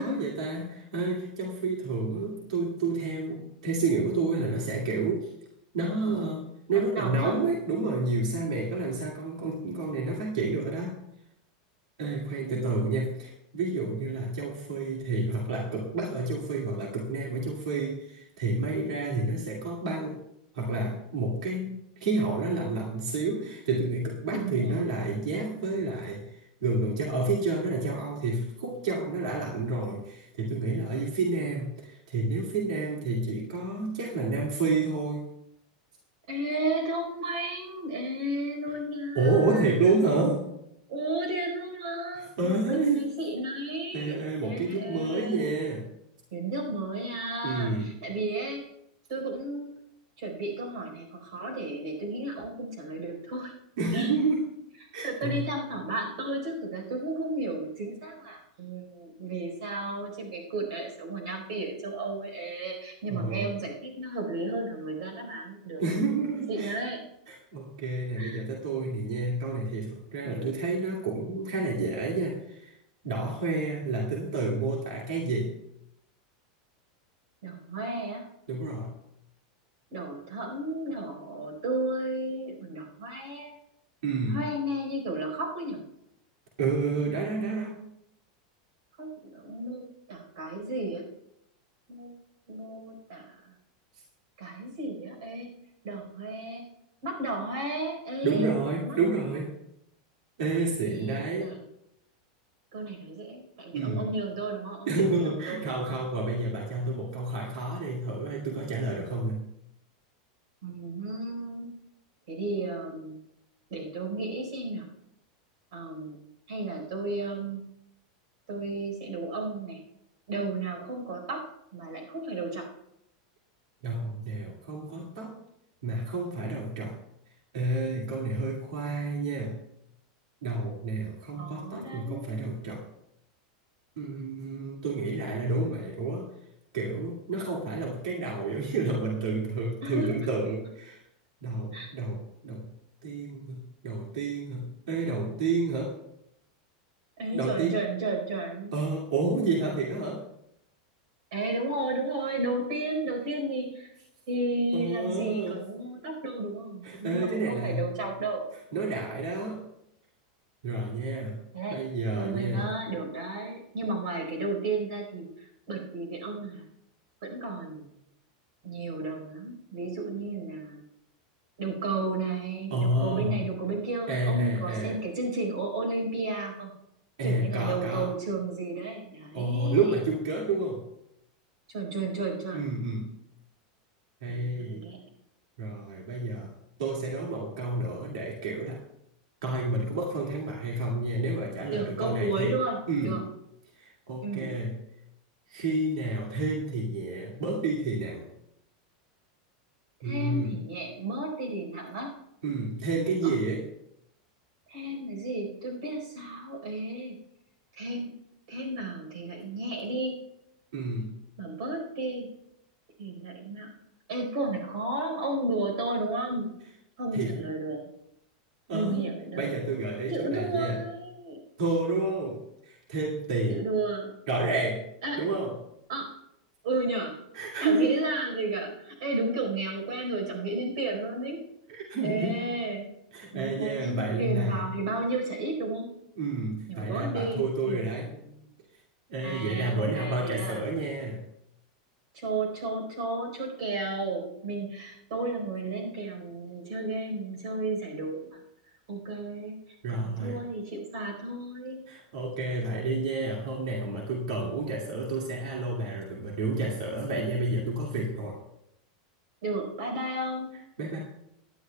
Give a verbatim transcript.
Nói vậy ta? Ơ, trong phi thường á, tui tui theo theo suy nghĩ của tui á là nó sẽ, kiểu, nó nó rất Ấm là nóng nóng á. ấy, đúng rồi, nhiều sa mạc á làm sao con con con này nó phát triển được ở đó. Ê, khoan từ từ nha, ví dụ như là châu Phi thì hoặc là cực Bắc ở châu Phi hoặc là cực Nam ở châu Phi thì may ra thì nó sẽ có băng hoặc là một cái khí hậu nó lạnh lạnh xíu, thì tui nghĩ cực Bắc thì nó Ừm. lại giáp với lại gần gần châu ở phía trên đó là châu Âu thì khúc trong nó đã lạnh rồi, thì tui nghĩ là ở phía Nam, thì nếu phía Nam thì chỉ có chắc là Nam Phi thôi. Ê, thông minh! Ê, luôn Ủa, ủa thiệt nha! luôn hả? Ừ, thiệt luôn mà, Ê! cực kỳ xịn đấy. Ê, ê, một Ê, kiến thức mới ê, nha. kiến thức mới nha. Ừm. Tại vì ấy, tôi cũng chuẩn bị câu hỏi này khó khó để để tôi nghĩ là ông không trả lời được thôi. Thật tôi đi Ừm. tham khảo bạn tôi chứ thực ra tôi cũng không hiểu được chính xác là, ừm, vì sao chim cánh cụt nó lại sống ở Nam Phi, ở châu Âu ấy. Ê, nhưng mà nghe Ồ. ông giải thích nó hợp lý hơn cả người ra đáp án được, xịn đấy. Ô kê nè, bây giờ tới tôi nè nha, câu này thì thực ra là tui thấy nó cũng khá là dễ nha. Đỏ hoe là tính từ mô tả cái gì? Đỏ hoe á? Đúng rồi. Đỏ thẫm, đỏ tươi, còn đỏ hoe. Hoe Ừm. nghe như kiểu là khóc ấy nhỉ? Ừ, ừ, ừ, đó, đó, đó, đó. Khóc nó mô tả cái gì á? Mô mô tả cái gì á? Ê, đỏ hoe, mắt đỏ hoe, Đúng ê, rồi, mắt đúng rồi. Ê, xịn Ê, câu đấy. này câu này nó dễ, tại vì ông ông Ừm. nhường tôi, đúng không? Ông chịu nhường tôi, đúng Không, không? không, rồi bây giờ bà cho tôi một câu hỏi khó đi, thử coi tôi có trả lời được không nè. Ừm hưm. Thế thì, ờm, để tôi nghĩ xem nào. Ờm, hay là tôi, ơ, tôi sẽ đố ông này, đầu nào không có tóc mà lại không phải đầu trọc? Đầu nào không có tóc mà không phải đầu trọc? Ê, câu này hơi khoai nha. Đầu nào không có Khó tóc mà không phải đấy. đầu trọc? Ừm, tôi nghĩ lại là đố mẹo á, kiểu, nó không phải là một cái đầu giống như là mình thường thường thường tưởng tượng. Đầu đầu đầu tiên hả? Đầu tiên hả? Ê, đầu tiên hả? Ê, Đầu chuẩn, tiên chuẩn, chuẩn, chuẩn. ờ, ủa, gì hả? Thiệt á hả? Ê, đúng rồi, đúng rồi, đầu tiên, đầu tiên thì thì làm gì Ờ. có tóc đâu, đúng không? Nhưng Ê, mà cái cũng này không phải là đầu trọc đâu. nói đại đó. Rồi nha, Đấy, bây giờ thông minh nha á, được đấy. Nhưng mà ngoài cái đầu tiên ra thì bởi vì với ông là vẫn còn nhiều đầu lắm. Ví dụ như là đầu cầu này, đầu cầu bên này, Ồ, đầu cầu bên kia. ê, Ông ê, có xem ê. cái chương trình O Olympia không? Kiểu như À, là có, đầu có. cầu trường gì đấy. Ồ, lúc mà Đấy. chung kết, đúng hông? Chuẩn, chuẩn, chuẩn, chuẩn. Ừm, ừm. Đấy, hay Hay, đấy. rồi bây giờ tôi sẽ đố một câu nữa để, kiểu là, coi mình có bất phân thắng bại hay không nha, nếu mà trả lời được Được, câu câu này cuối thì luôn. ừm, Được. ô Ừm. kê. Khi nào thêm thì nhẹ, bớt đi thì nặng? Thêm thì Ừm. nhẹ, bớt đi thì nặng á? Ừm, thêm cái Ơ, gì ấy. thêm cái gì tôi biết sao. Ê, thêm thêm vào thì lại nhẹ đi, Ừm. mà bớt đi thì lại nặng. Ê, câu này khó lắm, ông đùa tôi, đúng không? Không trả Thiệt. lời được, đừng Ơ, hiểu bây giờ tôi đâu. gợi ý cho Chịu bà thua nha. ấy. Thua, đúng hông? Thêm Chịu tiền, thua. rõ ràng, Ê, đúng hông? ơ, ừ nhỉ, chẳng nghĩ ra gì cả. Ê, đúng kiểu nghèo quen rồi, chẳng nghĩ đến tiền luôn ấy. Ê, Ê thôi, nha, vậy tiền là vào thì bao nhiêu chả ít, đúng không? ừm, Nhưng mà vậy là bớt bà thua đi tôi rồi thì đấy. Ê, vậy là à, bữa ok, nào bao thế trà sữa là nha. chốt, chốt, chốt, chốt kèo. Mình, tôi là người lên kèo, mình chơi game, mình chơi giải đố mà. Ok, còn Rồi. thua thì chịu phạt thôi. Ok, vậy đi nha. Hôm nào mà tôi cần uống trà sữa tôi sẽ alo bà rồi tụi mình đi uống trà sữa. Vậy nha, bây giờ tôi có việc rồi. Được, bye bye ông. Bye bye.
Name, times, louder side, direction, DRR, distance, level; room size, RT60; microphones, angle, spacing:
voice 1, 0.0-5.3 5.7-11.0 12.0-20.2 20.5-35.3 39.1-40.4 42.4-43.1 43.9-45.9 47.4-47.9 53.8-54.5 54.9-55.5 63.1-63.5 65.8-66.8 67.3-72.8 73.0-75.5 78.5-78.9 84.0-84.4 86.6-87.8 98.2-99.6 100.4-101.5 103.7-104.1 104.9-109.4 123.8-125.3 125.8-126.9 127.5-129.5 130.4-132.8 134.0-136.2 136.7-141.0 141.4-142.7 143.0-145.9 147.3-147.8 148.7-150.2 154.7-155.6 156.8-157.9 158.7-159.6 160.6-161.4 161.7-162.7 172.7-173.4 174.1-175.0 177.2-178.1 179.3-180.8 182.5-183.0 184.2-184.8 185.6-186.5 186.8-188.8 189.4-192.5 192.9-193.2 193.8-194.7 195.5-198.3 200.0-200.6 202.4-203.6 210.7-211.2 217.1-217.5 218.7-219.1 219.4-220.8 221.6-223.6 224.3-224.9 225.2-225.5 227.3-228.0 231.7-232.4 233.1-234.7 236.2-238.1 239.1-241.2 249.8-250.4 251.9-258.4 260.8-261.0, right 3 dB, 85° right, -2 dB, 2.2 m, -30 dB
voice 2, 6.7-7.4 24.3-24.9 36.3-40.0 40.9-45.5 46.3-48.6 49.1-49.7 50.2-53.5 53.9-54.1 55.0-65.9 66.5-67.0 68.2-68.5 70.2-70.6 77.4-78.3 79.9-83.5 84.3-85.8 89.0-91.1 91.9-92.1 92.5-93.5 94.4-95.5 95.8-96.7 97.0-99.0 100.8-101.6 102.7-106.0 110.6-111.7 112.3-113.2 113.7-114.9 115.7-116.2 116.5-117.6 118.5-119.8 120.3-121.5 121.7-122.7 131.4-132.4 139.8-140.3 141.7-141.9 147.2-148.8 151.3-153.9 154.3-158.5 161.5-161.8 162.2-166.7 167.2-167.9 168.6-170.8 171.6-176.7 177.2-179.9 181.7-182.7 184.3-185.0 191.7-193.2 194.2-194.6 200.0-202.2 203.2-203.4 204.7-207.2 207.7-208.1 208.5-210.2 211.4-212.3 213.0-213.8 214.1-216.5 217.0-217.8 218.7-219.5 220.1-221.4 223.5-224.1 225.0-225.3 225.9-226.1 226.6-227.2 227.6-231.4 232.0-232.9 233.3-235.9 236.7-237.9 238.2-238.4 239.2-240.7 242.1-248.4 248.9-249.6 249.9-251.8 259.4-260.6, right 2 dB, 60° right, 3 dB, 4.3 m, -33 dB
19.0 x 11.0 x 2.3 m, 0.79 s
supercardioid pair, 175°, 4 cm